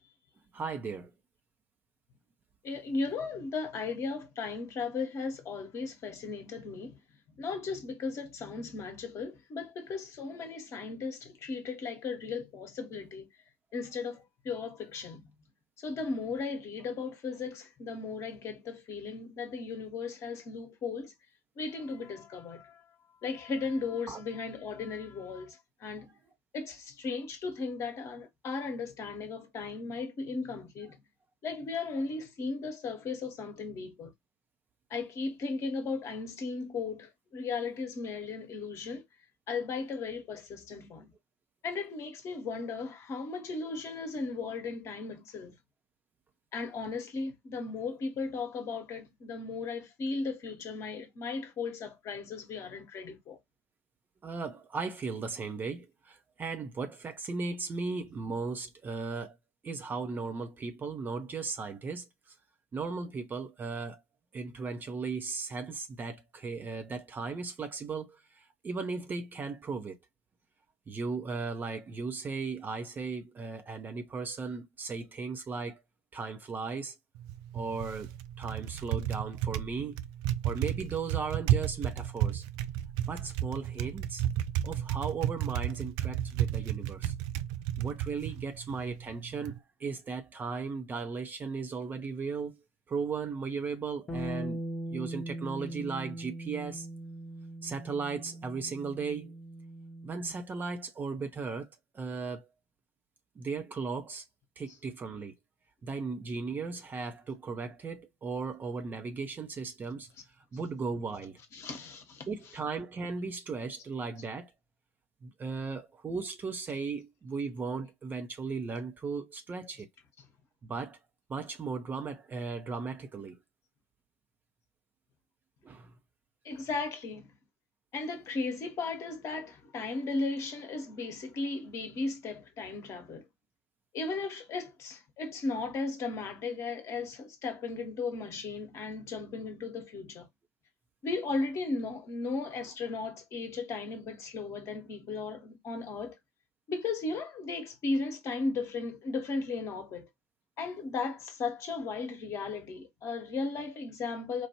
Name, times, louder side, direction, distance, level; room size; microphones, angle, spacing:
voice 1, 0.5-1.1 24.1-24.2 54.2-59.4 59.6-62.4 62.7-64.0 64.3-70.0 70.9-75.8 76.1-76.9 77.5-78.1 78.4-80.0 80.4-82.4 83.1-84.2 84.6-87.1 87.8-92.5 92.9-94.6 94.9-96.9 97.6-99.3 100.0-101.7 101.9-102.5 103.4-104.2 104.6-105.3 105.8-110.1 110.5-111.4 112.3-114.5 115.2-119.9 120.6-121.0 121.3-123.4 125.6-125.9 126.5-126.6, right 4 dB, 25° right, 0.8 m, -36 dB
voice 2, 2.6-7.0 7.4-13.3 13.7-14.2 14.4-15.3 15.8-21.1 21.6-22.8 23.2-26.1 26.5-31.0 31.4-34.1 34.9-39.0 39.5-41.1 41.6-45.5 46.5-53.4 104.7-104.8 111.5-112.6 126.4-127.3 127.9-133.2 133.9-140.3 141.0-146.1 146.7-150.1 150.6-154.5, left 4 dB, 35° left, 1.2 m, -36 dB
Typing, 77.2-89.6, right 11 dB, 50° right, 0.4 m, -33 dB
Bass guitar, 94.1-100.3, right 1 dB, 20° left, 1.0 m, -40 dB
4.6 x 2.5 x 2.9 m
figure-of-eight pair, 70°, 8 cm